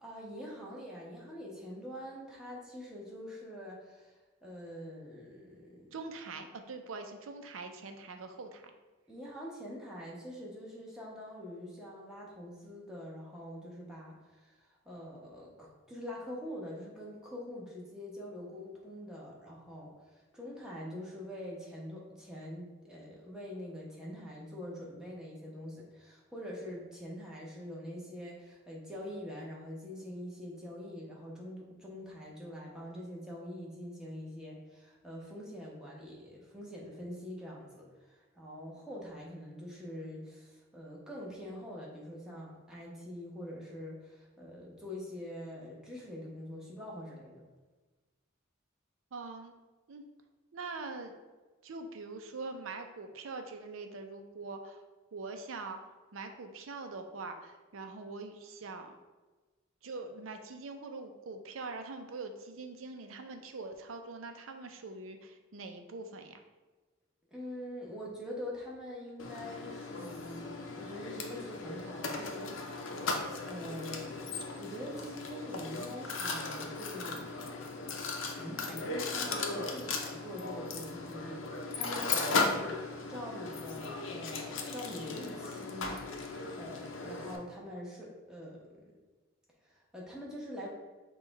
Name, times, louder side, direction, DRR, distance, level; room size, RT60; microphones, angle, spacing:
voice 1, 0.0-5.9 9.1-14.6 14.8-47.3 67.3-72.9 73.4-77.7 78.2-86.0 86.6-88.7 89.6-90.7, equal, 5° right, -5 dB, 1.0 m, -44 dB
voice 2, 5.9-8.7 49.1-49.5 49.9-50.0 50.5-51.2 51.6-54.8 55.1-55.8 56.1-59.0 59.8-66.4, right 3 dB, 85° right, 6 dB, 0.5 m, -43 dB
Mechanisms, 69.2-87.4, left 3 dB, 70° left, 0.6 m, -37 dB
5.6 x 2.3 x 4.0 m, 1.2 s
head